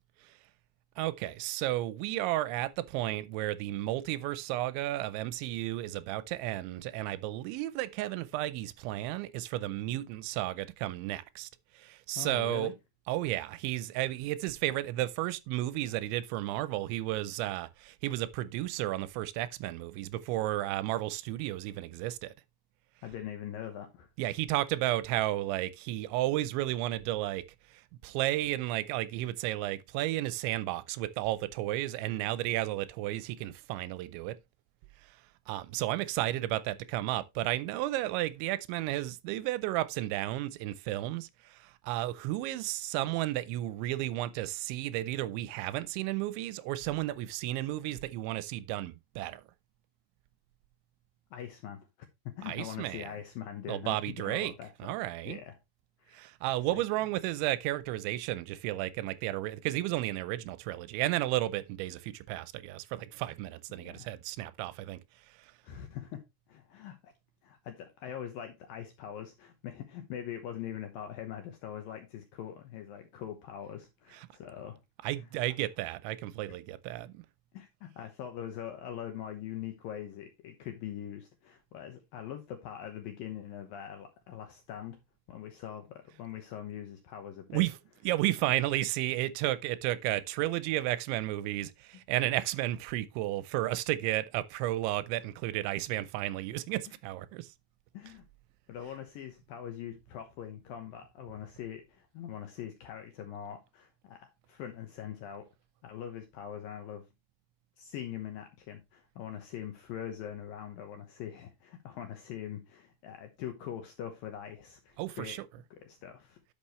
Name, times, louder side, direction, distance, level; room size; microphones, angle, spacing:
voice 1, 1.0-11.5 11.8-12.7 13.1-22.3 24.2-27.4 28.0-34.4 35.5-49.4 52.4-53.0 53.7-54.5 54.8-55.4 56.1-65.0 75.0-77.2 87.5-87.7 88.0-97.5 115.0-115.5, right 15 dB, 85° right, 3.0 m, -33 dB
voice 2, 12.2-12.7 23.0-24.1 51.3-51.8 52.4-54.9 55.3-55.6 56.0-56.2 56.7-56.8 63.7-64.1 65.6-66.2 66.5-67.1 67.4-74.8 77.5-85.0 85.3-87.6 96.9-97.0 97.9-98.2 98.7-105.5 105.8-107.1 107.8-115.4 115.7-116.4, left 10 dB, 75° left, 2.2 m, -42 dB
11.0 x 6.6 x 3.1 m
omnidirectional pair, 5.3 m